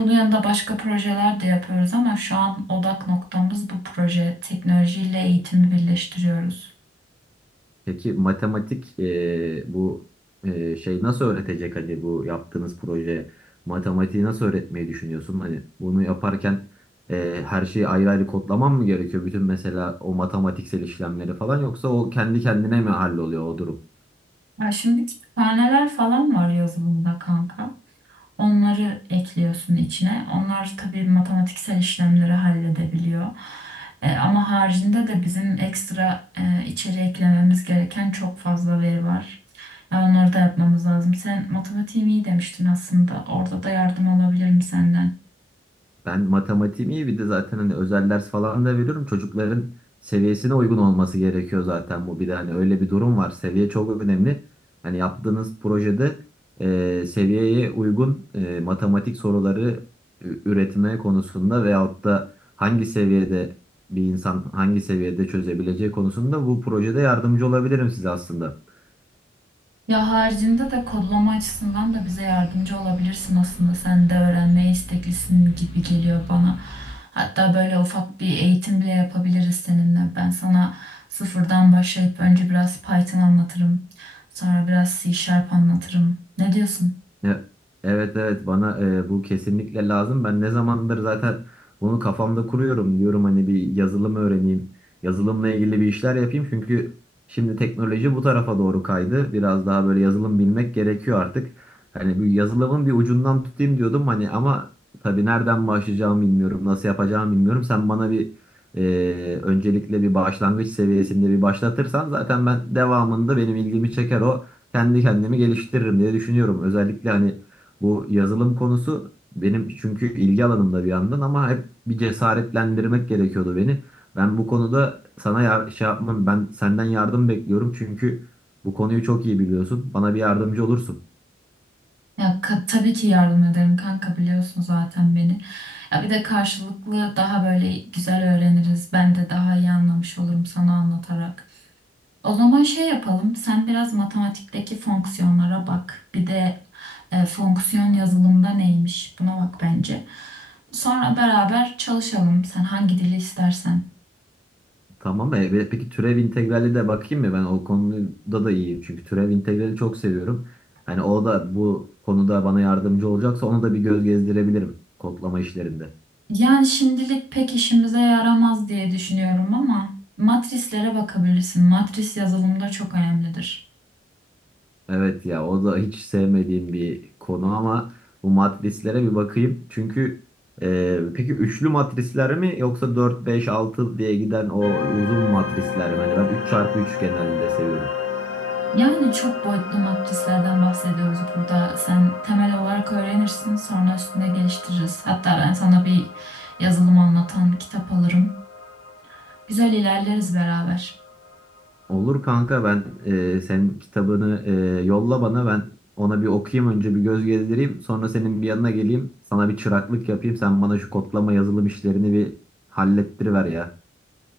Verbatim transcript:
Bunun yanında başka projeler de yapıyoruz ama şu an odak noktamız bu proje. Teknolojiyle eğitimi birleştiriyoruz. Peki matematik e, bu e, şey nasıl öğretecek, hani bu yaptığınız proje matematiği nasıl öğretmeyi düşünüyorsun? Hani bunu yaparken e, her şeyi ayrı ayrı kodlamam mı gerekiyor? Bütün mesela o matematiksel işlemleri falan, yoksa o kendi kendine mi halloluyor o durum? Ya şimdi kütüphaneler falan var yazılımda kanka. Onları ekliyorsun içine. Onlar tabii matematiksel işlemleri halledebiliyor. E, ama haricinde de bizim ekstra e, içeri eklememiz gereken çok fazla veri var. Ya onları da yapmamız lazım. Sen matematiğim iyi demiştin aslında. Orada da yardım alabilirim senden. Ben matematiğim iyi, bir de zaten hani özel ders falan da veriyorum. Çocukların seviyesine uygun olması gerekiyor zaten bu. Bir de hani öyle bir durum var. Seviye çok önemli. Hani yaptığınız projede e, seviyeye uygun e, matematik soruları ü- üretme konusunda veyahut da hangi seviyede bir insan hangi seviyede çözebileceği konusunda bu projede yardımcı olabilirim size aslında. Ya haricinde de kodlama açısından da bize yardımcı olabilirsin aslında. Sen de öğrenmeye isteklisin gibi geliyor bana. Hatta böyle ufak bir eğitim bile yapabiliriz seninle. Ben sana sıfırdan başlayıp önce biraz Python anlatırım. Sonra biraz C Sharp anlatırım. Ne diyorsun? Ya, evet evet, bana e, bu kesinlikle lazım. Ben ne zamandır zaten bunu kafamda kuruyorum. Diyorum hani bir yazılım öğreneyim. Yazılımla ilgili bir işler yapayım. Çünkü şimdi teknoloji bu tarafa doğru kaydı. Biraz daha böyle yazılım bilmek gerekiyor artık. Hani bu yazılımın bir ucundan tutayım diyordum hani, ama tabii nereden başlayacağımı bilmiyorum. Nasıl yapacağımı bilmiyorum. Sen bana bir e, öncelikle bir başlangıç seviyesinde bir başlatırsan zaten ben devamında benim ilgimi çeker o, kendi kendimi geliştiririm diye düşünüyorum. Özellikle hani bu yazılım konusu benim çünkü ilgi alanımda bir yandan, ama hep bir cesaretlendirmek gerekiyordu beni. Ben bu konuda sana yar- şey yapmam, ben senden yardım bekliyorum çünkü bu konuyu çok iyi biliyorsun. Bana bir yardımcı olursun. Ya ka- tabii ki yardım ederim kanka, biliyorsun zaten beni. Ya bir de karşılıklı daha böyle güzel öğreniriz. Ben de daha iyi anlamış olurum sana anlatarak. O zaman şey yapalım. Sen biraz matematikteki fonksiyonlara bak. Bir de e, fonksiyon yazılımda neymiş buna bak bence. Sonra beraber çalışalım. Sen hangi dili istersen. Tamam. E, ve peki türev integrali de bakayım mı? Ben o konuda da iyiyim. Çünkü türev integrali çok seviyorum. Hani o da bu konuda bana yardımcı olacaksa onu da bir göz gezdirebilirim kodlama işlerinde. Yani şimdilik pek işimize yaramaz diye düşünüyorum ama matrislere bakabilirsin. Matris yazılımda çok önemlidir. Evet ya, o da hiç sevmediğim bir konu ama bu matrislere bir bakayım. Çünkü e, peki üçlü matrisler mi yoksa dört beş altı diye giden o uzun matrisler mi? Hani ben üç çarpı üç genelde seviyorum. Yani çok boyutlu matrislerden bahsediyoruz burada. Sen temel olarak öğrenirsin, sonra üstüne geliştiririz. Hatta ben sana bir yazılım anlatan kitap alırım. Güzel ilerleriz beraber. Olur kanka, ben e, senin kitabını e, yolla bana, ben ona bir okuyayım, önce bir göz gezdireyim, sonra senin bir yanına geleyim, sana bir çıraklık yapayım, sen bana şu kodlama yazılım işlerini bir hallettiriver ya.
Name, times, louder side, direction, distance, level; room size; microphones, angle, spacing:
voice 1, 0.0-6.7 24.6-25.1 25.4-27.7 28.4-45.2 69.9-87.0 132.2-141.4 142.2-153.9 166.3-169.9 170.2-173.6 188.7-198.3 199.5-200.9, equal, 60° right, 0.7 m, -20 dB
voice 2, 7.9-10.0 10.4-13.3 13.7-16.7 17.1-23.8 46.0-49.7 50.1-54.4 54.8-56.2 56.6-59.8 60.2-62.3 62.6-63.5 63.9-68.5 87.2-87.4 87.8-91.4 91.8-94.7 95.0-96.9 97.3-101.5 101.9-104.7 105.0-108.3 108.7-114.5 114.7-117.4 117.8-119.1 119.4-123.8 124.1-128.2 128.6-131.0 155.0-160.5 160.9-164.7 165.0-165.9 174.9-177.9 178.2-180.2 180.6-187.9 201.9-205.7 206.0-212.4 212.7-213.7, equal, 5° right, 0.3 m, -21 dB
sound 1, 69.9-77.0, left 1 dB, 35° left, 0.6 m, -38 dB
sound 2, 184.6-201.6, left 7 dB, 80° left, 0.4 m, -29 dB
2.7 x 2.3 x 2.5 m
head